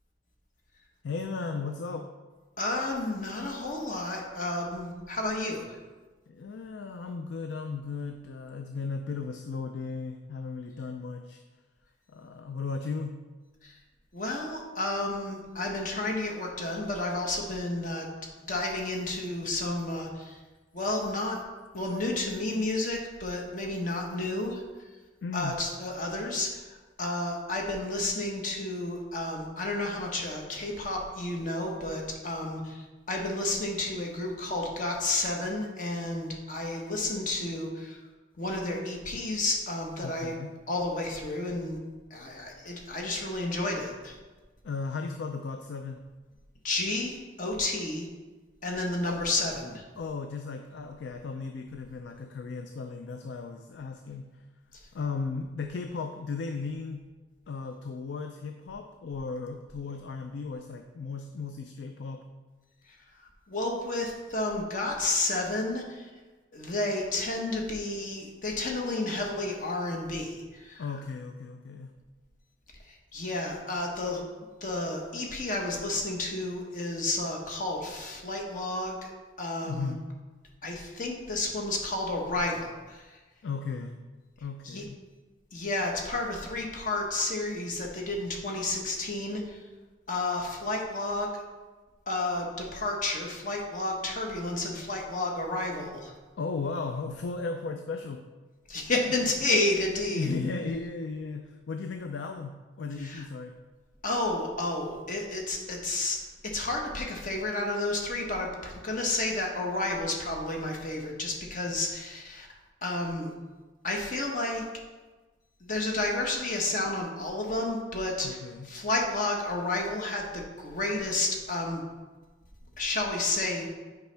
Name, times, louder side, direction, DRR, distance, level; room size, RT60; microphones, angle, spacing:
voice 1, 1.0-2.1 6.3-11.4 12.1-13.1 25.2-25.6 40.0-40.5 44.6-46.0 49.0-49.2 50.0-54.3 54.9-57.0 57.5-62.2 70.8-71.9 79.6-80.0 83.4-83.9 84.4-85.0 96.4-98.2 100.1-103.5 118.2-118.7, left 4 dB, 80° left, 6 dB, 0.4 m, -36 dB
voice 2, 2.6-5.6 13.6-13.8 14.1-18.1 18.5-20.4 20.7-21.4 21.7-24.6 25.3-38.0 38.4-40.3 40.7-41.8 42.1-44.1 46.6-48.1 48.6-49.8 63.5-66.1 66.5-70.8 73.1-74.2 74.6-79.1 79.4-79.9 80.6-83.2 84.6-84.8 85.5-89.6 90.1-91.3 92.1-96.1 98.7-100.3 103.0-103.2 104.0-106.2 106.4-112.5 112.8-113.3 113.8-114.6 115.6-118.4 118.6-121.8 122.8-123.7, left 2 dB, 45° left, 1 dB, 1.1 m, -31 dB
8.0 x 5.3 x 3.4 m, 1.3 s
head